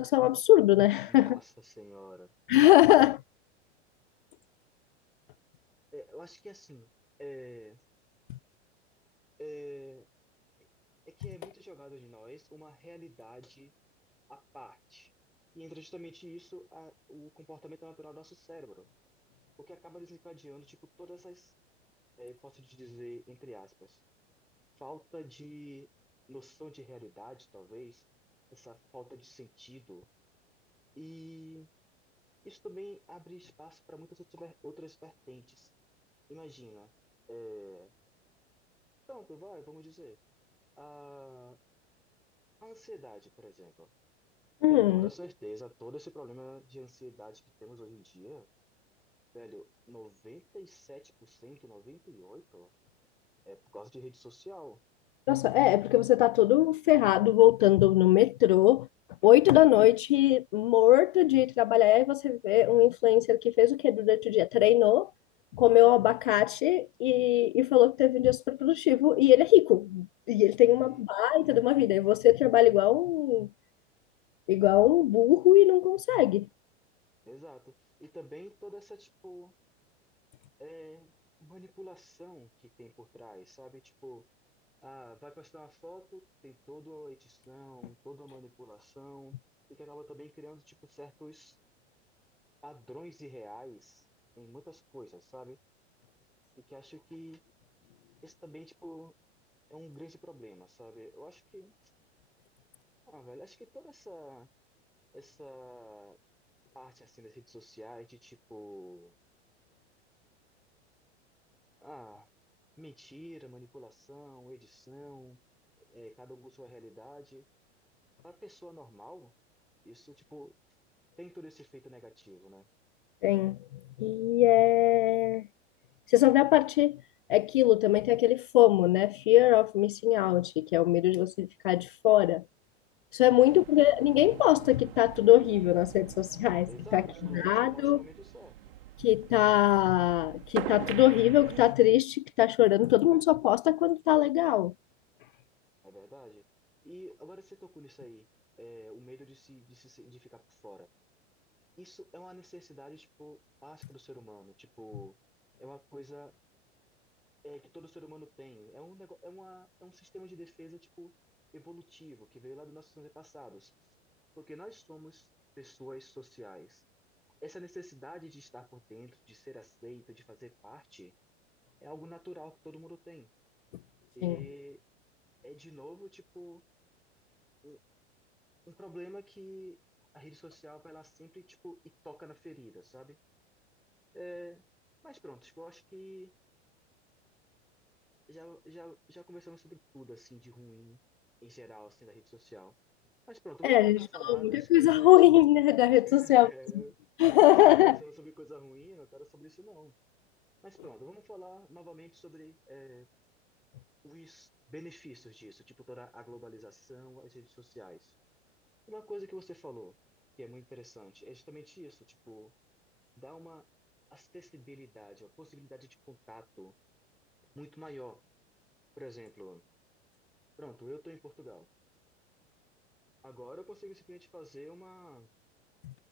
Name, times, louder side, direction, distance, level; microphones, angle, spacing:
voice 1, 0.0-1.4 2.5-3.2 8.3-8.4 44.6-45.1 55.3-58.9 59.2-65.1 65.5-73.5 74.5-76.5 123.2-123.6 124.0-125.5 126.1-127.0 127.3-132.4 133.1-137.0 137.3-138.0 139.0-144.7 174.2-174.4 193.6-196.5 197.2-198.0 225.8-225.9, left 16 dB, 50° left, 0.5 m, -22 dB
voice 2, 1.1-2.3 5.9-6.9 7.2-7.8 9.4-10.1 11.1-13.7 14.3-15.1 15.5-18.9 19.6-21.5 22.2-24.0 24.8-25.9 26.3-28.0 28.5-30.1 31.0-31.7 32.4-35.7 36.3-36.9 37.3-37.9 39.1-40.2 40.8-41.6 42.6-43.9 44.7-48.5 49.3-52.7 53.5-54.8 70.7-71.1 77.3-79.5 80.6-81.1 81.4-84.3 84.8-89.4 89.7-91.6 92.6-94.0 94.3-95.6 96.6-97.4 98.2-99.1 99.7-101.8 103.1-104.5 105.1-106.2 106.7-109.2 111.8-112.3 112.8-115.4 115.8-117.4 118.2-119.3 119.8-120.5 121.2-122.7 133.2-133.7 136.7-138.6 145.8-146.4 146.8-148.3 148.6-150.9 151.8-155.2 155.6-156.4 157.4-161.1 161.5-163.7 164.4-165.3 165.6-166.8 167.4-171.1 171.8-173.3 174.1-174.8 175.4-176.7 177.6-177.8 178.7-179.8 180.1-183.2 184.1-184.6 185.0-186.3 188.3-191.0 191.4-192.7 193.3-195.2 196.1-196.9 197.3-199.9 200.6-203.1 204.0-208.1 208.9-209.9 210.4-212.5 213.2-213.7 214.1-216.8 217.5-218.2 219.0-219.6 220.6-221.7 223.2-225.3, equal, ahead, 4.3 m, -49 dB
sound 1, 133.4-141.7, right 14 dB, 55° right, 2.3 m, -43 dB
figure-of-eight pair, 95°, 35 cm